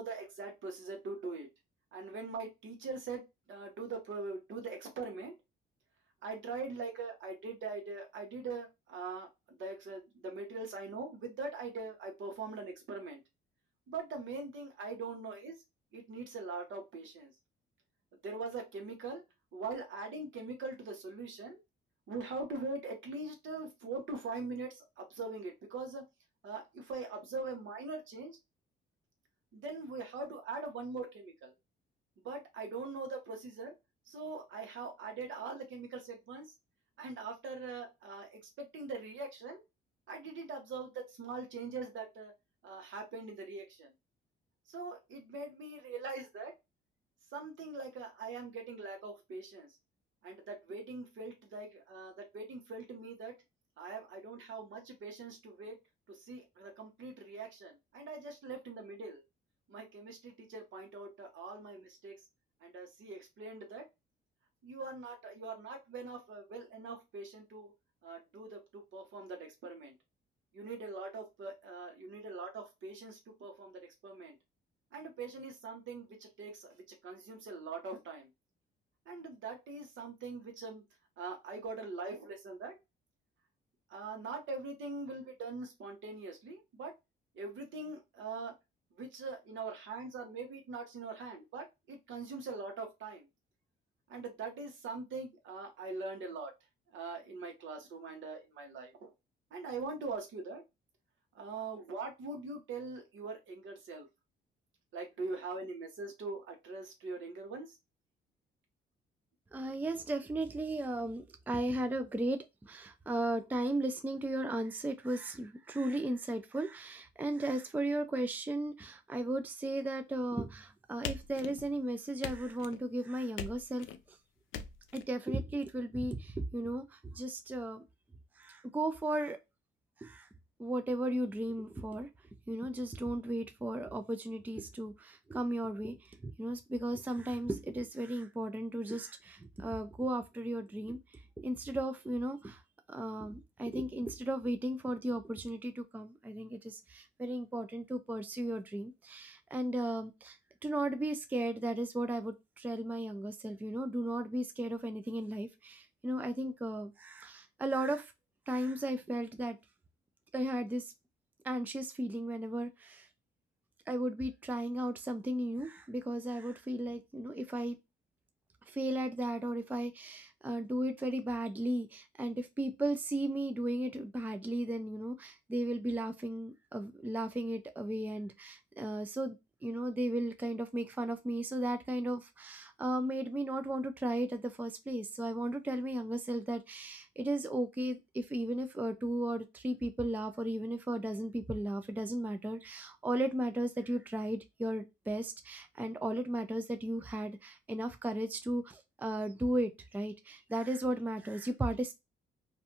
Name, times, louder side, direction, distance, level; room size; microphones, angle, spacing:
voice 1, 0.0-1.5 1.9-3.2 3.5-5.3 6.2-9.3 9.6-13.2 13.9-15.6 15.9-17.3 18.2-19.2 19.5-21.6 22.1-26.0 26.4-28.4 29.5-31.5 32.2-33.7 34.1-36.5 37.0-39.6 40.1-42.3 42.6-43.9 44.7-46.5 47.3-49.8 50.2-53.3 53.8-55.8 56.1-59.2 59.7-62.1 62.6-63.8 64.6-67.7 68.0-69.9 70.5-74.4 74.9-78.3 79.1-80.8 81.2-82.8 83.9-86.9 87.3-88.5 89.0-93.3 94.1-96.5 96.9-99.1 99.5-100.6 101.3-104.1 104.9-107.8, right 3 dB, 75° right, 1.0 m, -42 dB
voice 2, 109.5-124.2 124.9-127.8 128.4-129.4 130.0-130.3 130.6-132.1 132.5-141.0 141.4-142.6 142.9-150.4 150.6-158.1 158.5-159.6 160.3-160.9 161.4-163.1 163.9-167.8 168.7-179.4 179.6-201.9, right 1 dB, 10° right, 0.3 m, -35 dB
sound 1, 121.0-121.8 122.2-122.8 123.4-124.0 124.5-125.0, left 6 dB, 85° left, 0.4 m, -42 dB
2.6 x 2.2 x 2.7 m
cardioid pair, 90°, 20 cm